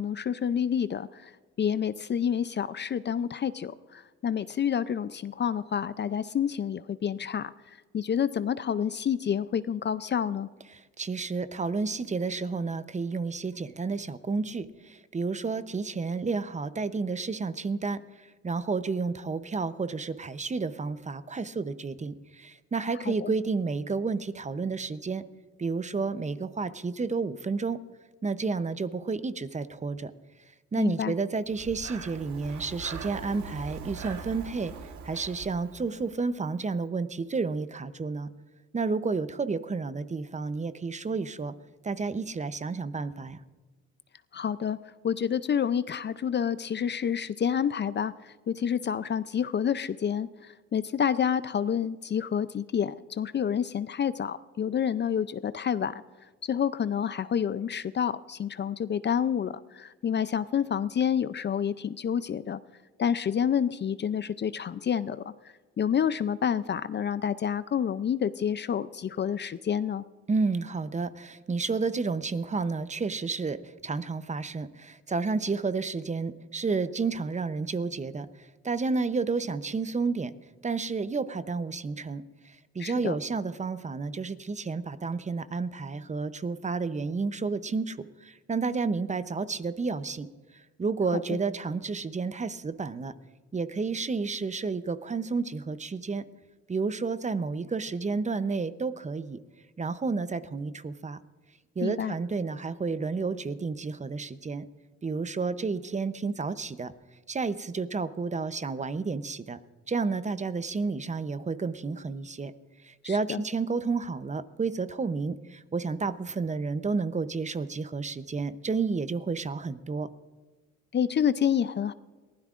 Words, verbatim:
能顺顺利利的，别每次因为小事耽误太久。那每次遇到这种情况的话，大家心情也会变差。你觉得怎么讨论细节会更高效呢？其实讨论细节的时候呢，可以用一些简单的小工具，比如说提前列好待定的事项清单，然后就用投票或者是排序的方法快速的决定。那还可以好的，规定每一个问题讨论的时间，比如说每一个话题最多五分钟，那这样呢就不会一直在拖着。那你觉明白。得在这些细节里面，是时间安排、预算分配，还是像住宿分房这样的问题最容易卡住呢？那如果有特别困扰的地方，你也可以说一说，大家一起来想想办法呀。好的，我觉得最容易卡住的其实是时间安排吧，尤其是早上集合的时间。每次大家讨论集合几点，总是有人嫌太早，有的人呢又觉得太晚，最后可能还会有人迟到，行程就被耽误了。另外，像分房间，有时候也挺纠结的，但时间问题真的是最常见的了。有没有什么办法能让大家更容易的接受集合的时间呢？嗯，好的。你说的这种情况呢，确实是常常发生。早上集合的时间是经常让人纠结的，大家呢又都想轻松点，但是又怕耽误行程。比较是的，有效的方法呢，就是提前把当天的安排和出发的原因说个清楚，让大家明白早起的必要性。如果好的。觉得长治时间太死板了，也可以试一试设一个宽松集合区间，比如说在某一个时间段内都可以，然后呢再统一出发。有的明白。团队呢还会轮流决定集合的时间，比如说这一天听早起的，下一次就照顾到想晚一点起的，这样呢大家的心理上也会更平衡一些。只要提是的。前沟通好了，规则透明，我想大部分的人都能够接受集合时间，争议也就会少很多。哎，这个建议很好。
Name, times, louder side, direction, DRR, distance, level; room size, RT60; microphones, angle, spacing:
voice 1, 0.0-1.3 1.6-10.5 23.1-23.3 30.8-31.1 44.3-44.8 45.0-56.0 56.4-62.6 63.0-65.2 65.8-70.0 82.8-83.2 91.1-91.4 101.8-102.1 113.0-113.4 120.9-121.9, left 8 dB, 35° left, 15 dB, 0.4 m, -28 dB
voice 2, 10.7-25.2 25.6-27.8 28.2-30.1 30.7-34.7 35.0-38.3 38.7-41.5 41.8-43.4 70.3-80.3 80.6-90.3 90.8-93.1 93.5-96.2 96.7-99.4 99.8-101.2 101.8-104.6 105.0-106.9 107.3-109.6 109.9-112.5 112.8-120.1, right 4 dB, 25° right, 13 dB, 0.6 m, -31 dB
Breathing, 31.5-36.4, right 5 dB, 70° right, 1.4 m, -42 dB
22.5 x 15.5 x 2.5 m, 1.3 s
cardioid pair, 90°, 30 cm